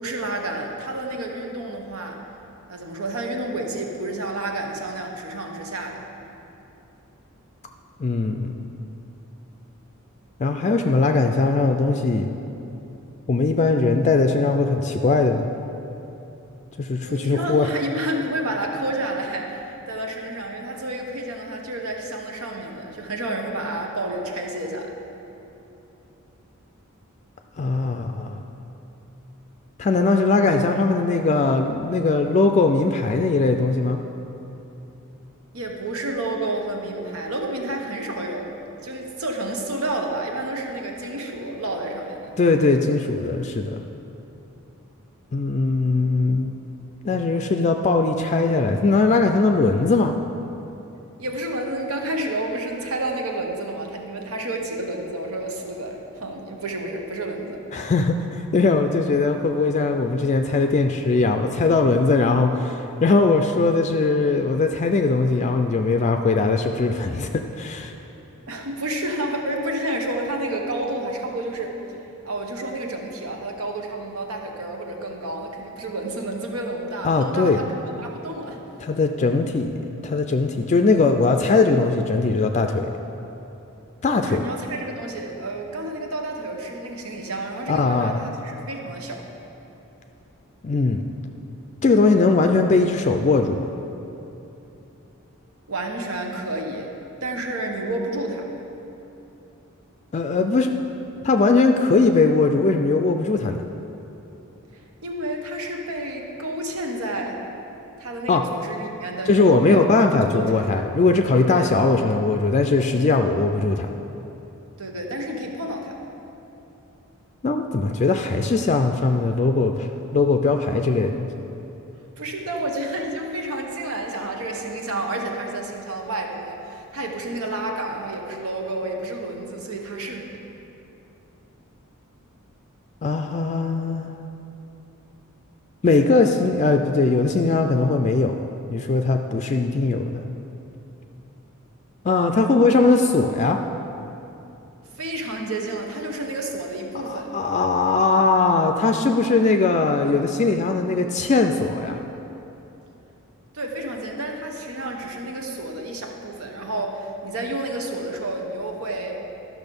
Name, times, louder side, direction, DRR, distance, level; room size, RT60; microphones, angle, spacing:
voice 1, 0.0-2.2 2.7-6.0 17.0-24.9 35.5-38.5 38.8-42.4 51.2-57.6 68.5-71.8 72.2-78.6 84.1-89.2 95.7-96.9 97.2-98.5 104.7-107.4 108.0-109.9 110.3-110.9 111.3-111.7 114.8-115.9 122.2-130.3 144.9-147.3 153.5-159.2, right 1 dB, 90° right, 2 dB, 1.1 m, -30 dB
voice 2, 8.0-8.7 10.4-12.3 13.3-15.5 16.8-17.7 27.6-28.4 29.8-34.0 42.4-43.8 45.3-46.5 47.0-50.2 57.7-67.9 77.0-77.6 78.8-79.7 80.0-82.9 84.0-84.4 87.7-88.2 90.6-91.0 91.8-93.7 100.1-100.7 101.2-103.6 108.3-108.4 109.3-113.9 117.4-121.3 133.0-134.1 135.8-138.4 138.7-140.2 142.0-143.6 147.1-152.0, left 3 dB, 35° left, 5 dB, 0.4 m, -20 dB
12.5 x 6.1 x 5.3 m, 2.9 s
head